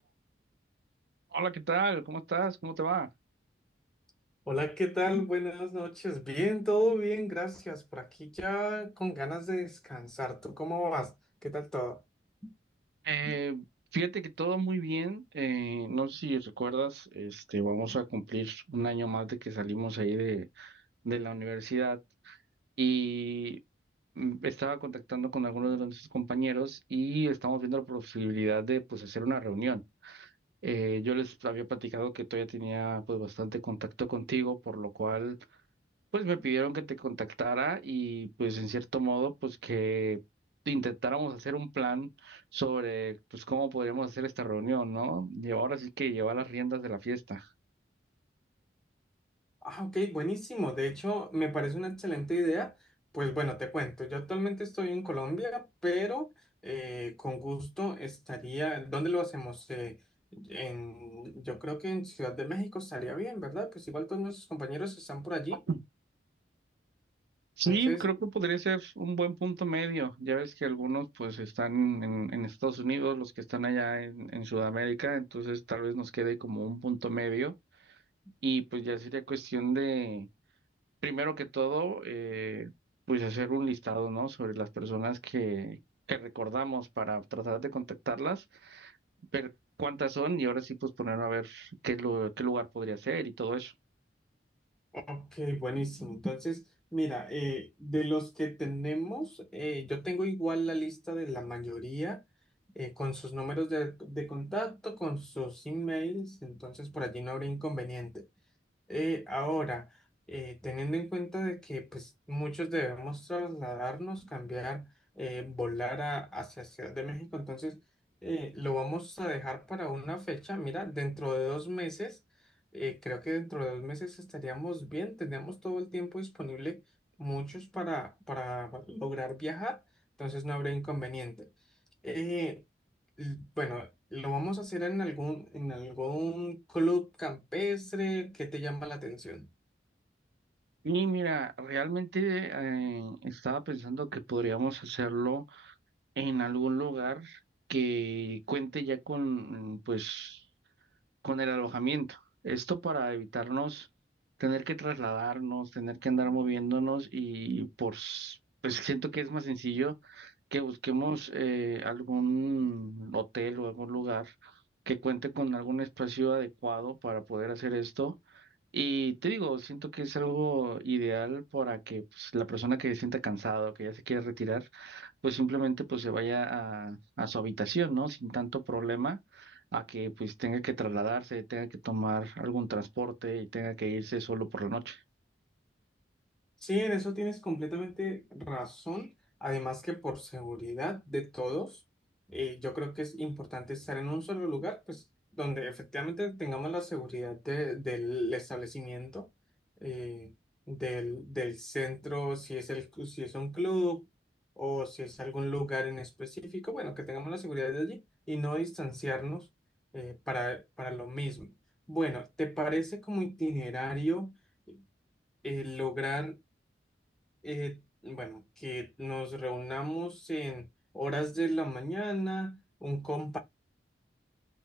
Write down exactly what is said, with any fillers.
Hola, ¿qué tal? ¿Cómo estás? ¿Cómo te va? Hola, ¿qué tal? Buenas noches. Bien, todo bien, gracias. Por aquí ya con ganas de descansar. ¿Tú cómo vas? ¿Qué tal todo? Eh, Fíjate que todo muy bien. Eh, no sé si recuerdas, este, vamos a cumplir un año más de que salimos ahí de, de la universidad y mm, estaba contactando con algunos de nuestros compañeros y estamos viendo la posibilidad de pues hacer una reunión. Eh, yo les había platicado que todavía tenía pues bastante contacto contigo, por lo cual pues me pidieron que te contactara y pues en cierto modo pues que intentáramos hacer un plan sobre pues cómo podríamos hacer esta reunión, ¿no? Y ahora sí que llevar las riendas de la fiesta. Ah, ok, buenísimo. De hecho, me parece una excelente idea. Pues bueno, te cuento. Yo actualmente estoy en Colombia, pero eh, con gusto estaría. ¿Dónde lo hacemos? Eh, en, yo creo que en Ciudad de México estaría bien, ¿verdad? Pues igual todos nuestros compañeros están por allí. Sí, Entonces, creo que podría ser un buen punto medio. Ya ves que algunos pues están en, en Estados Unidos, los que están allá en, en Sudamérica, entonces tal vez nos quede como un punto medio y pues ya sería cuestión de primero que todo, eh, pues hacer un listado, ¿no? Sobre las personas que, que recordamos para tratar de contactarlas, ver cuántas son y ahora sí, pues poner a ver qué, lu- qué lugar podría ser y todo eso. ok, buenísimo. Entonces, mira, eh, de los que tenemos, eh, yo tengo igual la lista de la mayoría eh, con sus números de, de contacto, con sus emails, entonces por allí no habría inconveniente. Eh, ahora, eh, teniendo en cuenta de que pues, muchos debemos trasladarnos, cambiar, eh, volar a- hacia Ciudad de México, entonces eh, lo vamos a dejar para una fecha. Mira, dentro de dos meses, eh, creo que dentro de dos meses estaríamos bien, tendríamos todo el tiempo disponible, muchos para, para lograr viajar, entonces no habría inconveniente. Eh, l- bueno, lo vamos a hacer en algún, en algún club campestre que te llama la atención. Y mira, realmente eh, estaba pensando que podríamos hacerlo en algún lugar que cuente ya con, pues, con el alojamiento. Esto para evitarnos tener que trasladarnos, tener que andar moviéndonos y por, s- pues siento que es más sencillo que busquemos eh, algún hotel o algún lugar que cuente con algún espacio adecuado para poder hacer esto. Y te digo, siento que es algo ideal para que pues, la persona que se sienta cansado, que ya se quiere retirar, pues simplemente pues se vaya a, a su habitación, ¿no? Sin tanto problema a que pues tenga que trasladarse, tenga que tomar algún transporte y tenga que irse solo por la noche. Sí, en eso tienes completamente razón. Además que por seguridad de todos, eh, yo creo que es importante estar en un solo lugar, pues donde efectivamente tengamos la seguridad de- del establecimiento, eh, del, del centro, si es el, si es un club o si es algún lugar en específico, bueno, que tengamos la seguridad de allí y no distanciarnos eh, para, para lo mismo. Bueno, ¿te parece como itinerario eh, lograr eh, bueno, que nos reunamos en horas de la mañana, un compa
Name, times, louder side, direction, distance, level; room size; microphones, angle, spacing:
voice 1, 1.3-3.1 13.0-13.6 13.9-20.8 21.0-22.0 22.3-22.4 22.8-23.6 24.2-30.3 30.6-35.4 36.1-40.2 40.7-47.5 65.7-65.8 67.6-77.5 78.4-80.3 81.0-82.7 83.1-85.8 86.1-88.9 89.3-89.5 89.8-93.7 140.8-145.7 146.2-147.4 147.7-150.4 151.2-152.2 152.4-153.9 154.4-158.4 158.6-164.5 164.9-168.1 168.7-185.0, right 4 dB, 60° right, 0.5 m, -32 dB
voice 2, 4.5-11.1 11.4-12.0 13.3-13.4 17.9-18.0 49.6-52.7 53.1-56.3 56.6-60.0 60.3-65.6 67.7-68.0 94.9-96.6 96.9-102.2 102.8-108.3 108.9-109.9 110.3-114.9 115.2-117.8 118.2-122.2 122.7-126.8 127.2-129.8 130.2-131.5 132.0-132.6 133.2-139.5 186.6-189.1 189.4-191.8 192.3-195.0 195.4-199.3 199.8-200.3 200.7-204.0 204.6-208.0 208.3-209.5 209.9-211.5 211.9-214.3 214.7-214.8 215.4-216.4 217.4-220.7 220.9-223.4, equal, 5° left, 0.5 m, -34 dB
3.7 x 2.1 x 2.9 m
head